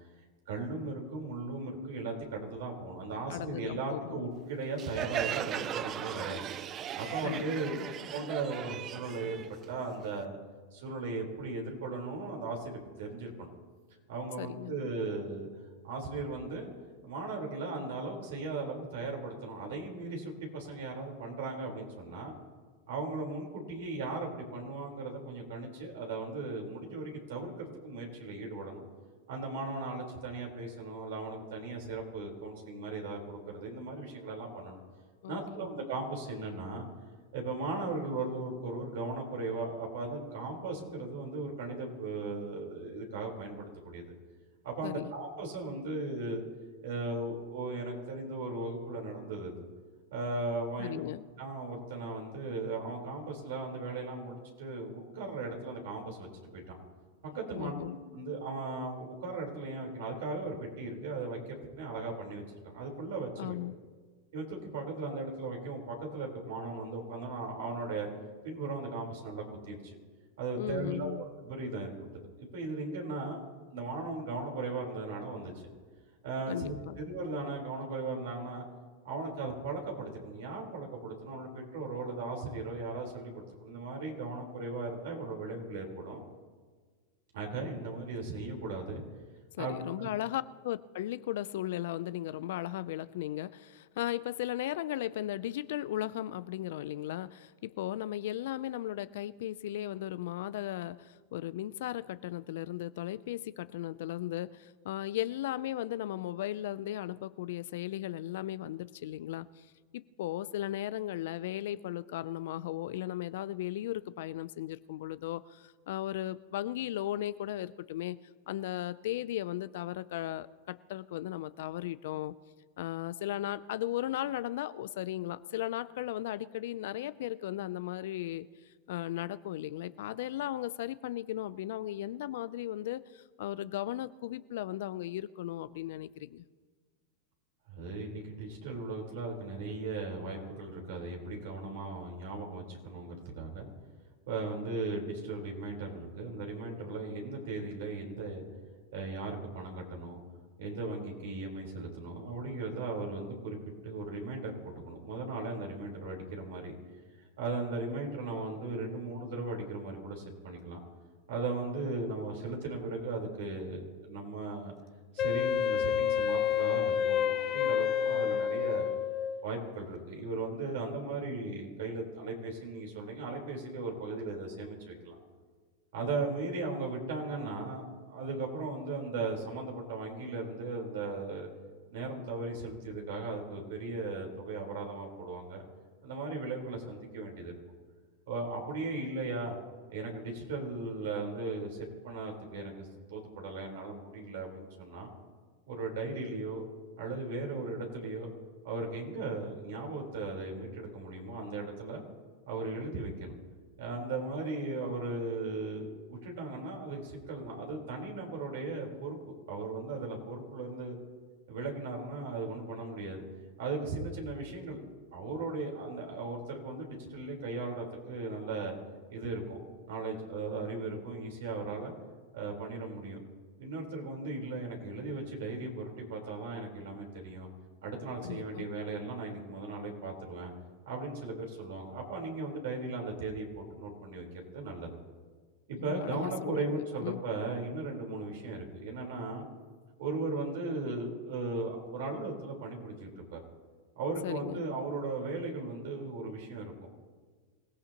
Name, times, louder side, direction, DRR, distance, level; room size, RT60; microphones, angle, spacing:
voice 1, 0.5-6.4 7.0-7.7 8.1-9.4 9.7-10.4 10.7-13.5 14.1-15.5 15.8-16.7 17.0-22.3 22.9-28.8 29.3-34.8 35.3-36.9 37.3-44.0 44.6-46.4 46.8-49.5 50.1-51.0 51.4-56.8 57.2-63.5 64.3-68.1 68.4-70.0 70.4-73.4 73.7-75.5 76.2-78.6 79.0-86.2 87.3-89.0 89.6-90.1 137.7-143.7 144.3-148.4 148.9-150.2 150.6-153.6 153.8-156.8 157.4-160.8 161.3-164.7 165.1-168.9 169.4-175.2 175.9-177.8 178.1-181.5 181.9-185.6 186.0-187.5 188.3-189.6 189.9-195.1 195.7-196.6 197.0-198.3 198.6-202.0 202.5-203.3 203.8-209.2 209.5-211.0 211.5-213.2 213.6-214.8 215.1-218.7 219.1-219.6 219.9-221.9 222.3-223.2 223.6-227.5 227.8-230.5 230.9-234.3 234.5-234.9 235.7-239.5 240.0-243.4 244.0-246.7, right 3 dB, 75° right, 1 dB, 4.2 m, -37 dB
voice 2, 3.3-4.3 7.2-7.4 7.7-7.9 14.4-14.8 35.2-35.7 44.8-45.1 50.8-51.3 57.6-58.0 63.4-63.8 70.6-71.2 76.5-77.0 89.6-109.7 109.9-118.2 118.5-122.3 122.8-128.5 128.9-136.5 228.2-228.7 235.8-237.2 244.2-244.6, left 13 dB, 70° left, 16 dB, 0.5 m, -36 dB
Crowd, 4.8-10.2, right 10 dB, 35° right, 0.4 m, -37 dB
Wind instrument woodwind instrument, 165.2-169.4, left 9 dB, 40° left, 0.9 m, -29 dB
26.0 x 16.5 x 3.0 m, 1.5 s
hypercardioid pair, 120°, 0 cm